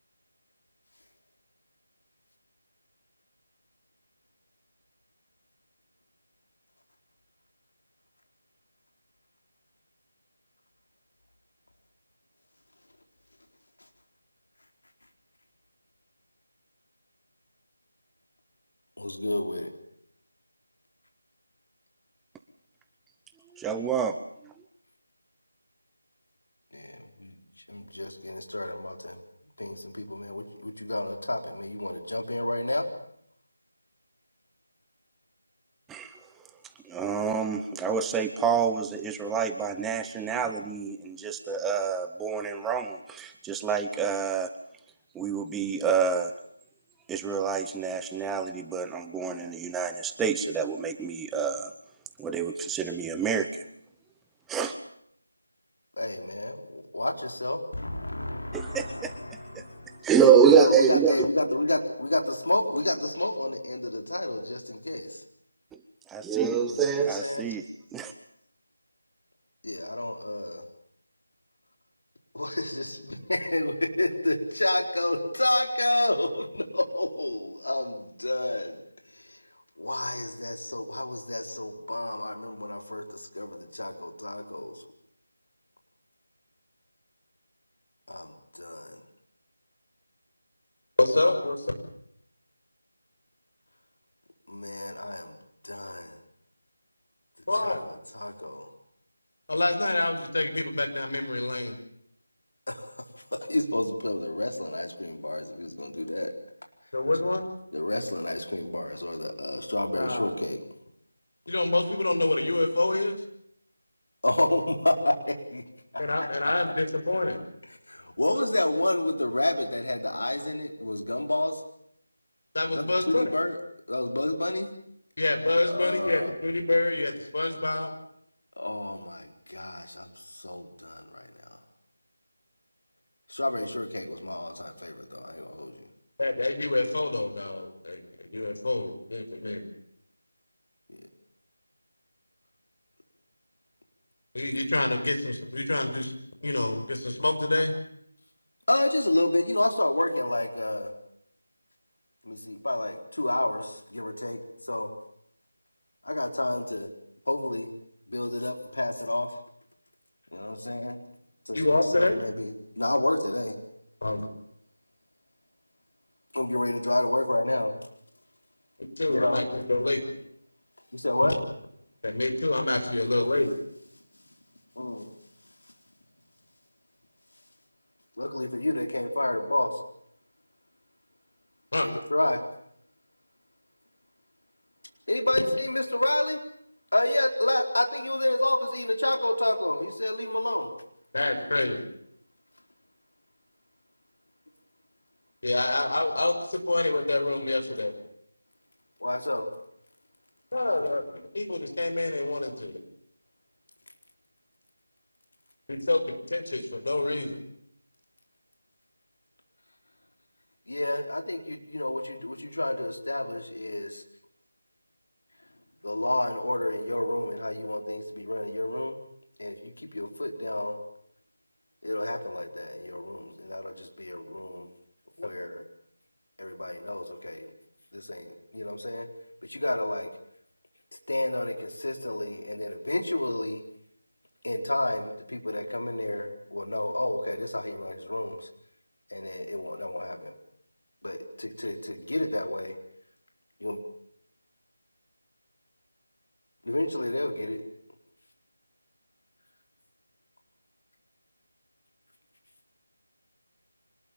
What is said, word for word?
What's good with it? Shalom. Yeah, I'm just getting started. I'm about to ping some people, man. What, what you got on the topic, man? You want to jump in right now? Um, I would say Paul was an Israelite by nationality and just uh, born in Rome, just like uh, we will be uh, Israelites nationality, but I'm born in the United States, so that would make me uh, what they would consider me American. Hey, man, watch yourself. No, we got, hey, we got, the, we got, the, we got, the, we got the smoke. We got the smoke on the end of the title, just in case. I see. You know what I'm saying? I see it. Yeah, I don't. Uh, what is this man with the Choco Taco? No, I'm done. Why is that so? How was that so bomb? I remember when I first discovered the Choco Tacos. I'm done. What's up? What's up? Man, I am done. The Why? Taco. Oh, last night I was just taking people back down memory lane. He's supposed to put up the wrestling ice cream bars if he was going to do that. The which one? The wrestling ice cream bars or the uh, strawberry nah. shortcake. You know, most people don't know what a U F O is. Oh, my God. And, I, and I'm disappointed. What was that one with the rabbit that had the eyes in it? It was gumballs? That was Buzz Bunny. Bird? That was Buzz Bunny? You had Buzz Bunny, uh, you had the Tweety Bird, you had the SpongeBob. Oh my gosh, I'm so done right now. Strawberry shortcake was my all-time favorite, though. I ain't gonna hold you. That, that U F O, though, dog. That U F O, good for me. Yeah. You, you trying to get some? You trying to just, you know, get some smoke today? Uh, just a little bit. You know, I start working like, uh, let me see, about like two hours, give or take. So I got time to hopefully build it up and pass it off. You know what I'm saying? So you off today? No, I work today. Um, I'm getting ready to drive to work right now. Me too. I'm actually a little late. You said what? Yeah, me too. I'm actually a little late. Mm. Luckily for you, they can't fire the boss. Huh. Right. Anybody see Mister Riley? Uh, yeah, I think he was in his office eating a Choco Taco. He said, leave him alone. That's crazy. Yeah, I, I, I was disappointed with that room yesterday. Why so? No, people just came in and wanted to be so contentious for no reason. Yeah, I think you you know what you what you're trying to establish is the law and order in your room and how you want things to be run in your room. And if you keep your foot down, it'll happen like that in your rooms, and that'll just be a room where everybody knows, okay, this ain't, you know what I'm saying? But you gotta like stand on it consistently, and then eventually, in time, the people that come in there will know, oh, okay, this is how he runs his rooms, and then it won't, that won't happen. But to, to, to get it that way, you eventually they'll get it.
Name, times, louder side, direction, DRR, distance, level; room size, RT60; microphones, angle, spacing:
voice 1, 19.0-19.7 26.7-27.4 27.7-29.2 29.6-32.9 56.0-60.0 60.5-65.2 66.7-67.5 69.6-70.6 72.3-78.8 79.1-79.4 79.8-84.8 88.1-89.0 94.5-95.4 95.6-96.2 97.6-98.7 102.7-102.9 103.4-106.3 107.7-110.6 114.2-115.6 116.2-116.3 117.9-121.6 122.7-123.6 123.9-124.7 125.7-126.3 128.6-131.3 133.3-135.7 148.7-150.9 152.3-154.4 154.7-154.9 156.0-156.9 157.3-157.7 158.1-159.3 160.3-161.0 161.5-163.6 166.3-167.7 169.1-169.4 170.9-171.4 174.8-175.1 178.2-179.8 181.8-182.4 185.1-186.4 186.9-190.7 199.0-199.5 210.7-214.0 215.8-219.0 219.4-220.8 221.8-224.7 225.2-225.6 226.4-227.5 227.9-229.1 229.4-230.1 231.1-233.6 234.4-238.5 239.1-240.3 241.0-242.7 243.6-243.8 246.6-247.6, left 1 dB, 80° left, 4 dB, 4.3 m, -29 dB
voice 2, 23.6-24.2 35.9-36.1 36.8-44.5 45.1-46.3 47.1-51.7 52.2-53.6 54.5-54.8 58.5-59.1 59.5-59.6 60.0-61.2 66.1-67.6 67.9-68.1, right 7 dB, 5° right, 7 dB, 0.8 m, -26 dB
voice 3, 91.0-91.7 97.5-97.8 99.5-101.7 106.9-107.4 109.9-110.3 111.5-113.1 116.0-117.4 122.5-123.3 125.2-127.9 136.2-139.6 144.3-146.1 146.4-147.7 161.5-162.2 164.0-164.3 169.0-170.0 172.0-173.5 181.7-181.9 191.1-191.8 195.4-197.9 200.5-201.0 201.3-202.8 205.7-207.4, left 2 dB, 60° left, 6 dB, 6.3 m, -27 dB
25.5 x 20.5 x 7.2 m, 0.69 s
figure-of-eight pair, 165°, 0 cm